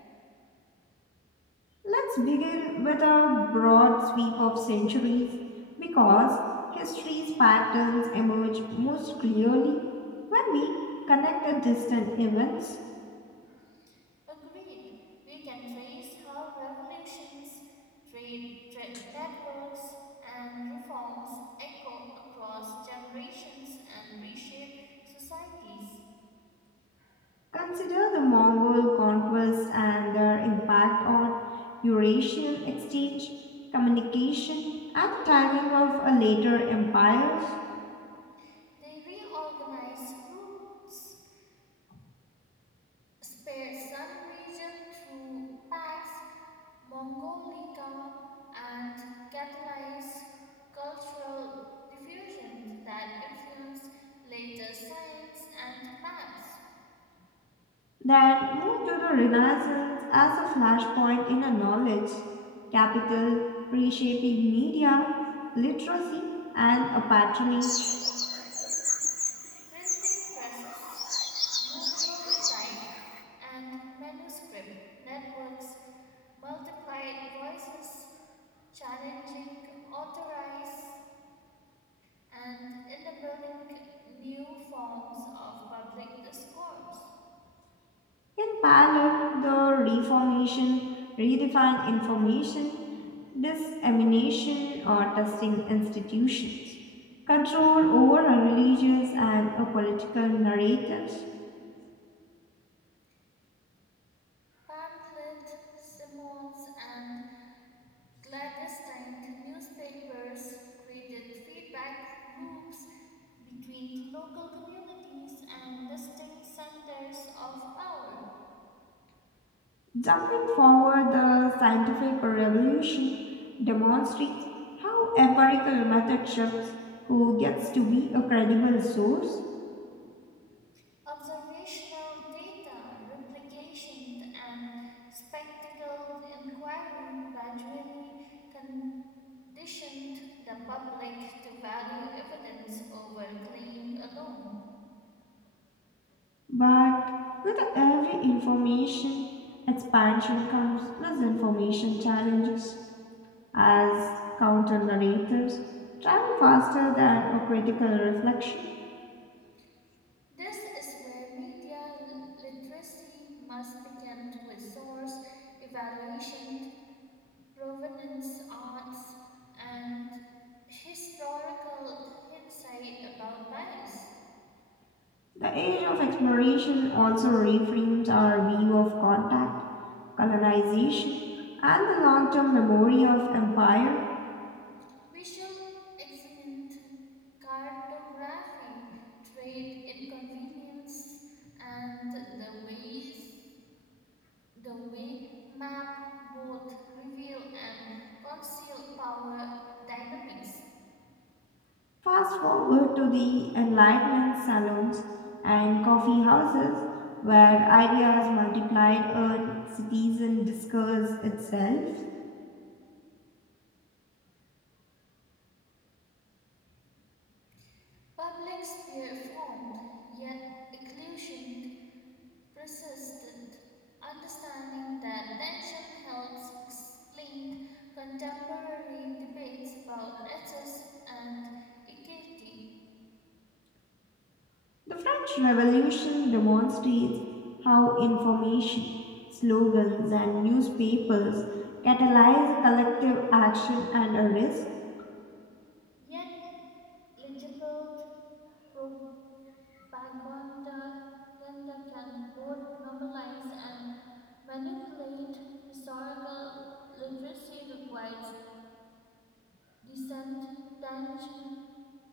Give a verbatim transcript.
Let's begin with a broad sweep of centuries because history's patterns emerge most clearly when we connect the distant events. Agreed. We can trace how revolutions, trade, trade networks, and reforms echo across generations and reshape societies. Consider the Mongol conquest and their impact on Eurasian exchange, communication, and the timing of a later empires. They reorganized routes, spared some region through Pax Mongolica, and catalyzed cultural diffusion that influenced later science and maps. Then moved to the Renaissance as a flashpoint in a knowledge, capital reshaping media, literacy, and a patronage. Printing presses, movable type, and manuscript networks multiplied voices, challenging authorities, and enabling new forms of public discourse. In parallel, the Reformation redefined information dissemination or testing institutions, control over a religious and a political narratives. Pamphlet, sermons, and clandestine newspapers created feedback loops between local communities and distinct centers of power. Jumping forward, the scientific revolution demonstrates how empirical method shifts who gets to be a credible source. Observational data, replication, and spectacled inquiry gradually conditioned the public to value evidence over claim alone. But with every information expansion comes misinformation challenges as counter narratives travel faster than a critical reflection. This is where media l- literacy must begin with source evaluation, provenance arts, and historical insight about bias. The age of exploration also reframes our view of contact, colonization, and the long term memory of empire. We should examine cartography, trade inconvenience, and the ways the way map both reveal and conceal power dynamics. Fast forward to the Enlightenment salons and coffee houses where ideas multiplied and citizen discourse itself. Public sphere formed, yet exclusion persisted, understanding that tension helps explain contemporary debates about ethics and equity. The French Revolution demonstrates how information, slogans, and newspapers catalyze collective action and a risk. Yet, legible propaganda ganda can both normalize and manipulate. Historical literacy requires discernment,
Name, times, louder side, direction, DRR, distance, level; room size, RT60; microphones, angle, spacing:
voice 1, 1.8-5.3 5.8-6.4 6.7-9.8 10.3-10.8 11.1-12.8 27.5-31.4 31.8-33.3 33.7-34.7 34.9-37.5 58.0-62.2 62.7-65.1 65.5-66.3 66.5-68.0 88.4-90.9 91.2-92.7 93.3-96.7 97.3-101.2 119.9-123.2 123.6-124.4 124.8-126.6 127.1-129.4 146.5-147.0 147.4-149.3 149.7-152.7 153.5-154.1 154.4-155.6 156.0-158.7 175.3-179.5 180.2-181.2 181.6-184.0 202.0-205.0 205.4-206.8 207.2-211.9 234.9-237.1 237.6-238.9 239.4-241.4 241.8-244.6, left 2 dB, 40° left, 2 dB, 1.7 m, -24 dB
voice 2, 13.4-14.0 14.3-14.8 15.2-17.6 18.1-18.4 18.7-19.9 20.2-26.0 27.0-27.1 38.4-40.5 40.9-41.5 43.2-45.4 45.7-46.5 46.8-48.1 48.5-51.5 51.9-56.6 69.7-71.0 71.6-74.7 75.0-78.3 78.7-80.9 82.3-87.1 104.5-107.6 108.2-110.6 110.8-112.0 112.3-113.1 113.4-118.3 131.0-138.9 139.5-144.6 159.6-159.7 160.3-166.6 167.6-169.1 169.5-170.0 170.7-174.1 185.1-185.6 186.0-187.0 187.4-193.3 194.5-195.2 195.5-200.6 217.6-217.7 218.2-220.4 220.7-221.7 222.5-223.6 224.0-232.6 246.0-246.5 247.2-248.1 248.4-249.0 249.9-251.0 251.4-256.6 256.9-258.5 259.7-260.5 260.8-261.5, equal, 15° right, -3 dB, 6.3 m, -43 dB
Bird vocalization bird call bird song, 67.6-73.2, left 4 dB, ahead, 1.7 m, -32 dB
26.5 x 26.0 x 8.2 m, 2.5 s
head